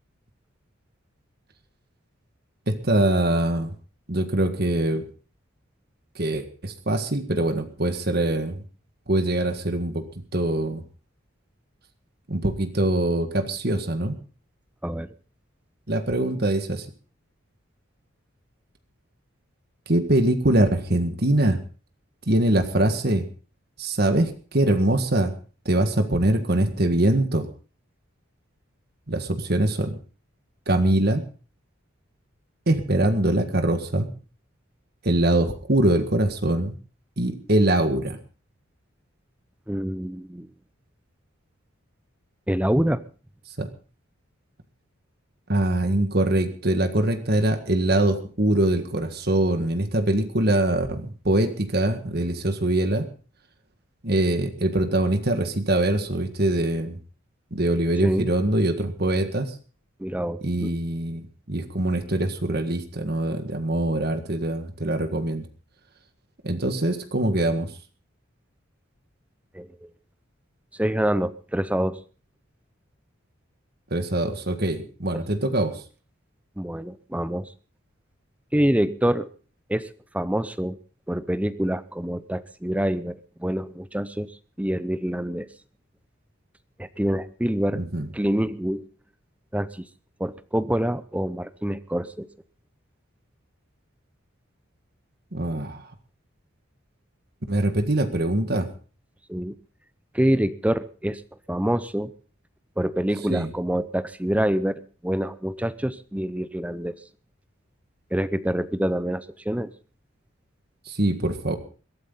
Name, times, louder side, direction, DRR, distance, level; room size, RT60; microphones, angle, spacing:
voice 1, 2.7-3.7 4.1-5.0 6.2-8.6 9.1-10.1 10.3-10.8 12.3-14.2 15.9-16.9 19.9-21.6 22.3-23.3 23.8-25.3 25.7-27.5 29.1-30.0 30.7-31.2 32.7-34.1 35.0-36.7 37.2-38.2 43.6-43.7 45.5-53.1 54.0-57.0 57.5-59.5 60.4-65.5 66.4-67.7 73.9-75.8 87.7-88.1 95.3-95.8 97.5-98.7 103.3-103.5 110.9-111.6, right 1 dB, 50° right, 8 dB, 1.8 m, -23 dB
voice 2, 39.7-40.5 42.5-43.0 58.0-58.3 60.0-60.7 69.5-69.7 70.8-72.0 76.6-77.5 78.5-79.3 79.7-80.8 81.1-84.3 84.6-85.5 86.8-87.8 88.1-88.8 89.5-89.9 90.2-92.3 99.3-99.6 100.1-101.2 101.5-102.1 102.8-107.0 108.1-109.7, equal, 5° right, 14 dB, 0.6 m, -26 dB
21.5 x 13.0 x 3.9 m, 0.36 s
head